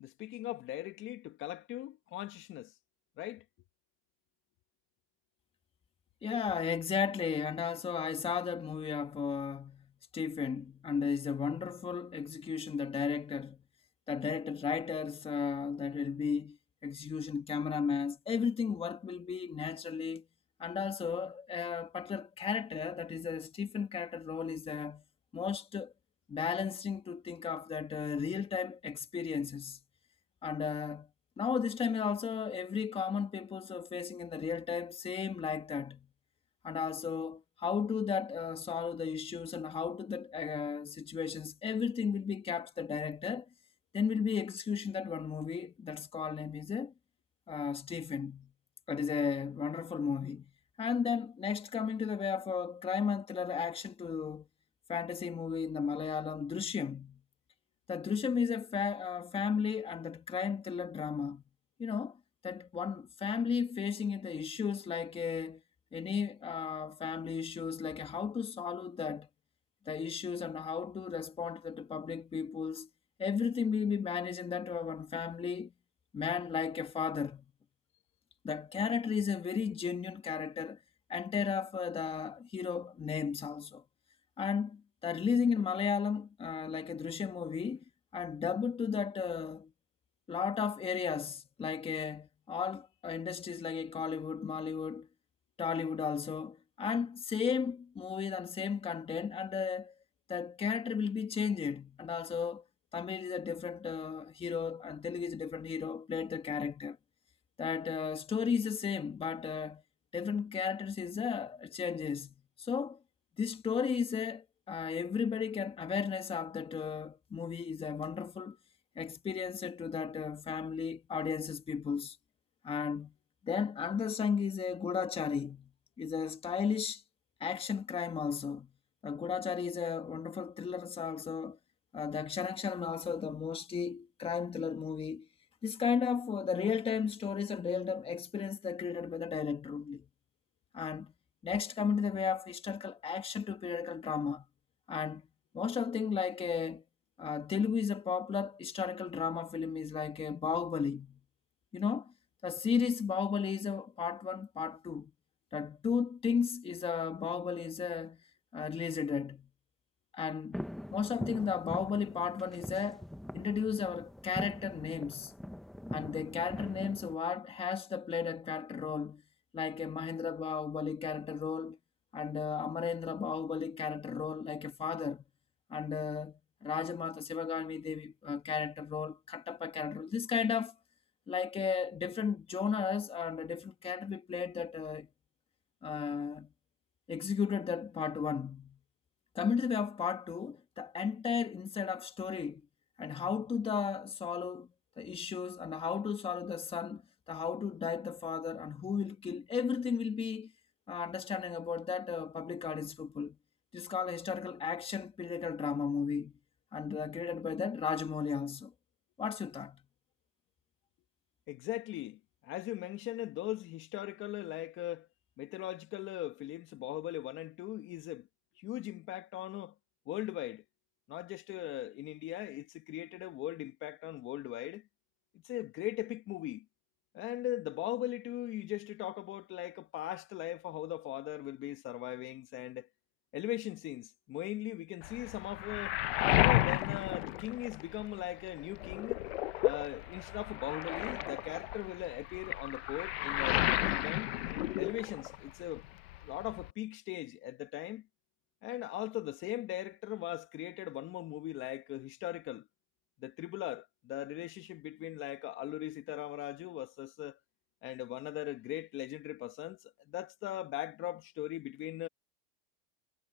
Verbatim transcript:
The speaking of directly to collective consciousness, right? Yeah, exactly. And also, I saw that movie of uh, Stephen, and it's a wonderful execution. The director, the director, writers, uh, that will be execution, cameramans, everything work will be naturally. And also, a particular character that is a Stephen character role is a most balancing to think of that uh, real time experiences and uh, now this time is also every common people so facing in the real time same like that and also how to that uh, solve the issues and how to that uh, situations everything will be kept the director then will be execution that one movie that's called name is a uh, Stephen. That is a wonderful movie. And then next coming to the way of a crime and thriller action to fantasy movie in the Malayalam Drishyam. The Drishyam is a fa- uh, family and that crime thriller drama. You know that one family facing the issues like a, any uh, family issues like how to solve that the issues and how to respond to the public peoples. Everything will be managed in that uh, one family man like a father. The character is a very genuine character entire of uh, the hero names also and the releasing in Malayalam uh, like a Drishyam movie and dubbed to that uh, lot of areas like a all uh, industries like a Collywood, Mollywood, Tollywood also and same movies and same content and uh, the character will be changed and also Tamil is a different uh, hero and Telugu is a different hero played the character that uh, story is the same but uh, different characters is uh, changes so this story is a uh, everybody can awareness of that uh, movie is a wonderful experience to that uh, family audiences peoples and then another song is a Gudachari is a stylish action crime also the Gudachari is a wonderful thriller also uh, the Kshanaksham also the mostly crime thriller movie this kind of uh, the real time stories and real time experience that created by the director only. And next coming to the way of historical action to periodical drama. And most of the thing like a uh, Telugu is a popular historical drama film is like a Bahubali. You know, the series Bahubali is a part one, part two. The two things is a Bahubali is a uh, released at and most of thing the Bahubali part one is a introduce our character names and the character names what has the played a character role like a Mahendra Bahubali character role and uh, Amarendra Bahubali character role like a father and uh, Rajamata Sivagami Devi uh, character role Kattappa character role this kind of like a different genres and a different character we played that uh, uh, executed that part one. Coming to the way of part two, the entire inside of story and how to the solve the issues and how to solve the son, the how to die the father and who will kill everything will be uh, understanding about that uh, public audience people. This is called a historical action political drama movie and uh, created by that Rajamouli also. What's your thought? Exactly. As you mentioned, those historical, uh, like uh, mythological uh, films, Bahubali one and two, is a huge impact on uh, worldwide. Not just uh, in India, it's created a world impact on worldwide. It's a great epic movie. And uh, the Bahubali two, you just talk about like a past life, how the father will be surviving and elevation scenes. Mainly, we can see some of, uh, you know, when uh, the king is become like a new king uh, instead of Bahubali, the character will uh, appear on the court in the kingdom. Elevations, it's a lot of a peak stage at the time. And also, the same director was created one more movie like uh, historical, the Tribular, the relationship between like uh, Alluri Sitaramaraju versus uh, and one other great legendary persons. That's the backdrop story between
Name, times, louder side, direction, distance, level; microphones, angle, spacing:
voice 1, 0.0-2.7 3.2-3.4 211.5-215.1 215.4-218.3 218.6-219.7 220.1-220.6 221.1-224.8 225.4-226.7 227.1-232.9 233.3-236.0 236.2-239.2 239.6-244.3 244.7-245.8 246.2-248.0 248.6-252.7 253.2-257.4 257.8-262.1, left 14 dB, 40° left, 1.9 m, -39 dB
voice 2, 6.2-9.9 10.1-13.6 14.1-16.6 16.8-20.2 20.6-25.0 25.3-25.9 26.3-29.8 30.4-31.1 31.4-36.1 36.6-43.4 43.9-46.9 47.5-48.5 48.9-50.4 50.8-54.5 54.9-57.2 57.9-61.4 61.8-62.2 62.4-65.6 65.9-69.3 69.8-72.9 73.2-75.7 76.1-77.4 78.4-80.8 81.1-83.8 84.4-87.8 88.1-89.7 90.3-95.1 95.6-99.9 100.3-102.6 102.9-107.0 107.6-109.8 110.1-113.0 113.4-118.6 118.9-122.2 122.6-123.1 123.4-125.7 126.0-127.0 127.4-128.7 129.0-131.6 131.9-135.3 135.6-140.0 140.7-141.1 141.4-144.4 144.9-145.2 145.5-146.8 147.2-151.2 151.7-152.1 152.4-155.1 155.5-158.2 158.5-159.5 160.1-160.6 160.9-163.0 163.3-165.3 165.9-169.2 169.5-171.8 172.1-175.2 175.7-180.7 181.3-185.1 185.8-186.5 187.1-188.8 189.3-192.6 193.0-194.7 195.0-197.0 197.3-200.5 200.9-203.4 203.7-206.3 206.7-208.7 209.2-209.8, left 6 dB, 20° left, 1.6 m, -34 dB
sound 1, 160.5-167.1, equal, ahead, 0.9 m, -43 dB
Waves surf, 235.0-238.2 238.6-245.5 245.8-246.7, left 18 dB, 80° left, 0.8 m, -32 dB
supercardioid pair, 135°, 30 cm